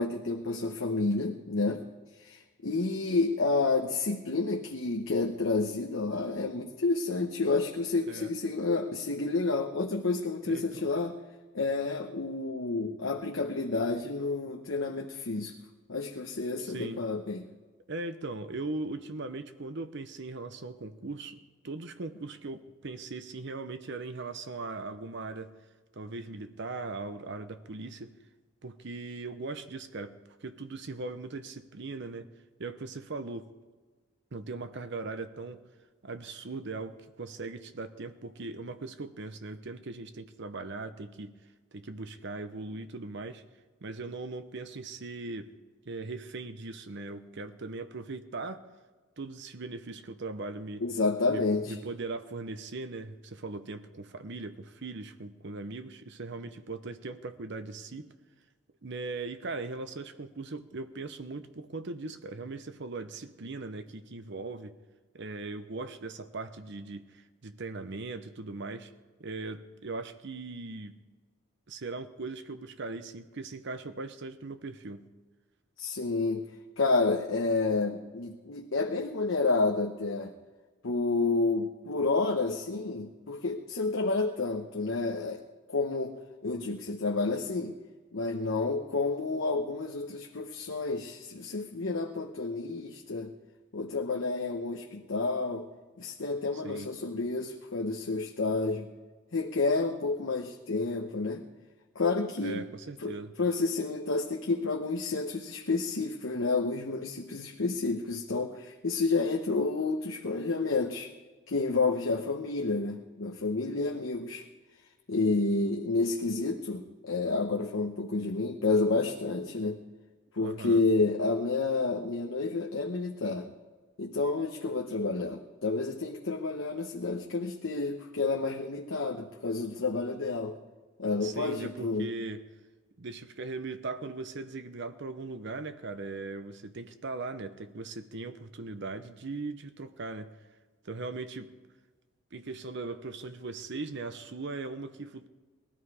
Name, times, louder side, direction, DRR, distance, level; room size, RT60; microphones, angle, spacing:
voice 1, 0.0-1.8 2.1-11.2 11.5-15.5 15.9-17.4 50.8-51.8 75.8-76.5 76.8-80.3 80.8-85.4 85.7-86.1 86.4-87.7 88.1-93.3 93.7-95.7 96.0-98.9 99.3-101.4 101.9-102.6 103.0-111.1 111.5-114.5 115.1-119.8 120.3-123.5 124.0-130.6 131.0-132.1, left 3 dB, 65° left, 2 dB, 1.0 m, -30 dB
voice 2, 16.6-17.0 17.9-21.4 21.6-25.5 25.9-28.1 28.6-32.3 32.6-33.5 34.3-35.6 36.0-41.3 41.7-43.4 43.8-45.5 45.8-48.6 49.2-50.8 51.3-58.1 58.8-64.7 65.1-68.9 69.2-71.0 71.7-75.0 96.5-96.9 102.4-103.3 120.4-120.8 131.2-132.5 133.0-140.3 140.8-141.5 142.3-145.3, right 3 dB, 55° right, 10 dB, 0.8 m, -39 dB
20.0 x 13.0 x 4.8 m, 1.3 s
head